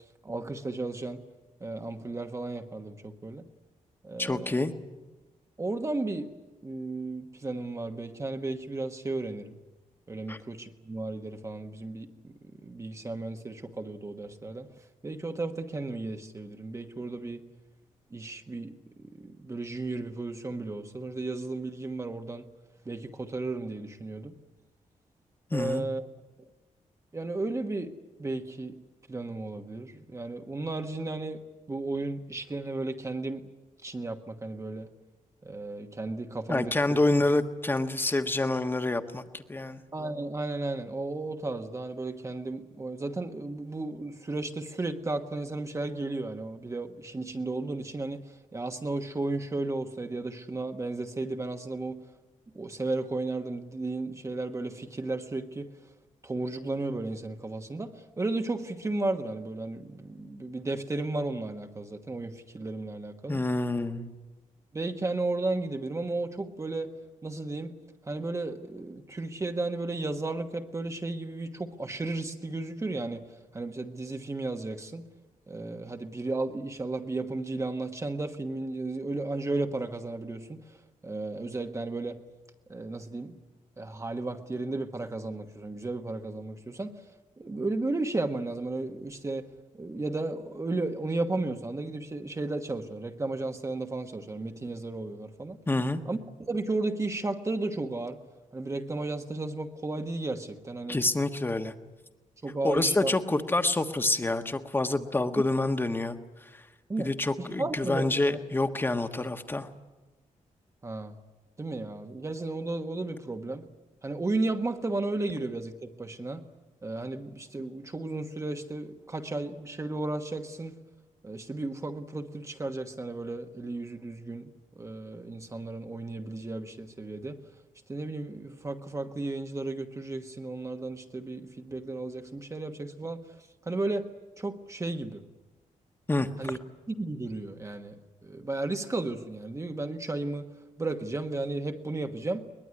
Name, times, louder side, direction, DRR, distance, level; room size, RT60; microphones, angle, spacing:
voice 1, 0.2-1.2 1.6-3.4 4.0-4.6 5.6-6.3 6.6-9.5 10.1-12.3 12.6-14.7 15.0-17.4 18.1-18.7 19.1-22.5 22.8-24.3 25.5-26.1 27.1-27.9 28.2-28.7 29.1-31.4 31.7-33.5 33.8-34.9 35.4-37.0 39.9-52.0 52.5-55.7 56.2-63.4 64.7-66.9 67.2-67.8 68.0-73.2 73.5-75.1 75.5-80.6 81.0-82.2 82.7-83.4 83.8-87.0 87.4-89.5 89.7-95.6 96.0-98.2 98.5-101.0 102.4-103.1 105.3-105.4 106.9-107.1 107.4-108.4 110.8-111.2 111.6-113.6 114.0-116.4 116.8-120.8 121.2-124.5 124.8-127.4 127.9-134.1 134.4-135.2 136.4-136.6 136.9-138.0 138.2-140.5 140.8-142.4, right 2 dB, 20° right, 5 dB, 1.3 m, -34 dB
voice 2, 4.2-4.7 10.3-10.4 25.5-25.9 36.5-39.8 63.3-64.1 95.7-96.0 100.9-101.7 102.6-106.7 107.0-109.7 136.1-136.5, left 2 dB, 15° left, 7 dB, 1.4 m, -27 dB
22.5 x 20.5 x 9.8 m, 1.1 s
wide cardioid pair, 140°, 13 cm